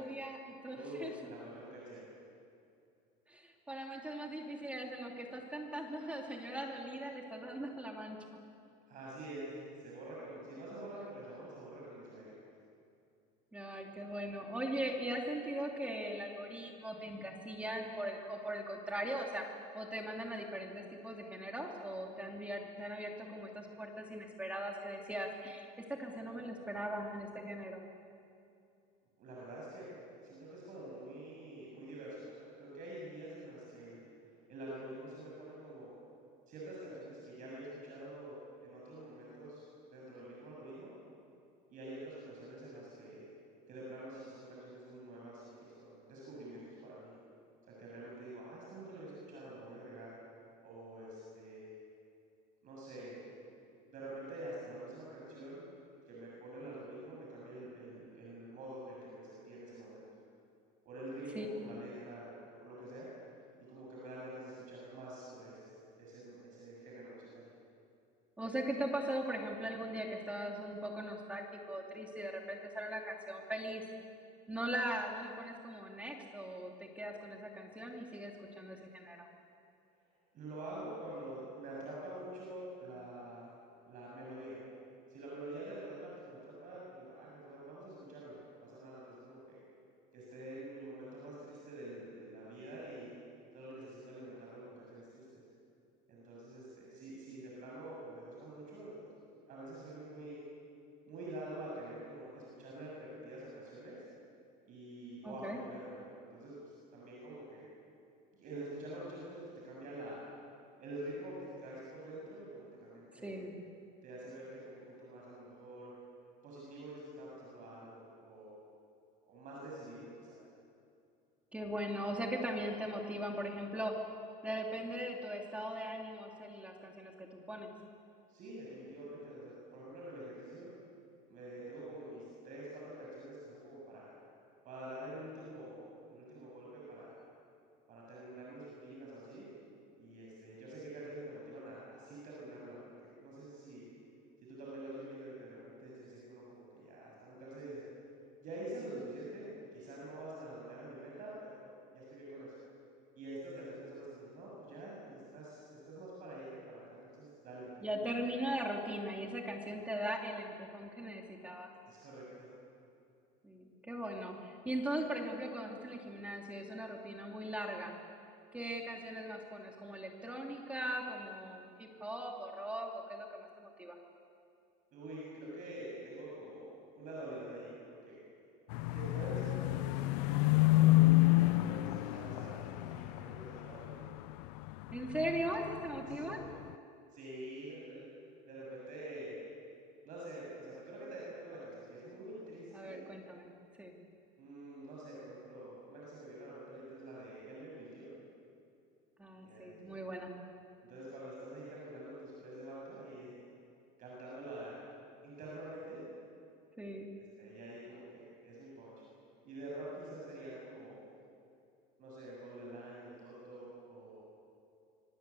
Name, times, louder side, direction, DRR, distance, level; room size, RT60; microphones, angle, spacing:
voice 1, 0.0-1.1 3.3-8.2 13.5-19.4 19.7-27.8 61.3-61.5 68.4-73.8 74.5-79.3 105.2-105.6 113.2-113.5 121.5-123.9 124.4-127.7 157.8-161.7 163.4-167.9 168.5-174.0 184.9-186.5 192.7-193.5 193.8-193.9 199.2-200.3 206.8-207.1, right 1 dB, 5° right, 0 dB, 2.8 m, -40 dB
voice 2, 0.7-2.1 8.9-12.4 29.2-34.0 34.5-36.0 36.5-40.9 41.7-43.3 43.7-47.1 47.7-50.1 50.6-51.7 52.6-53.4 53.7-55.7 56.1-60.0 60.9-63.1 63.7-67.4 80.3-83.5 83.9-84.6 85.1-89.6 90.1-93.1 93.5-95.3 96.1-99.2 99.5-100.4 101.1-104.0 104.7-107.6 108.3-110.3 110.8-113.4 114.0-115.9 116.4-118.6 119.3-120.4 128.3-130.7 131.3-134.1 134.6-137.2 137.9-139.5 140.0-142.9 143.2-143.9 144.4-147.8 148.4-152.6 153.2-158.2 161.9-162.5 174.9-178.2 178.9-184.1 186.1-186.3 187.1-188.0 188.5-189.4 190.0-193.1 194.4-198.1 199.4-200.0 200.8-203.3 204.0-204.8 205.2-206.0 207.4-208.9 209.5-211.1 212.0-214.2, right 1 dB, 40° right, -4 dB, 7.0 m, -47 dB
sound 1, 178.7-185.8 186.1-186.6, left 19 dB, 85° left, 0.5 m, -29 dB
26.0 x 24.0 x 8.5 m, 2.5 s
cardioid pair, 155°, 20 cm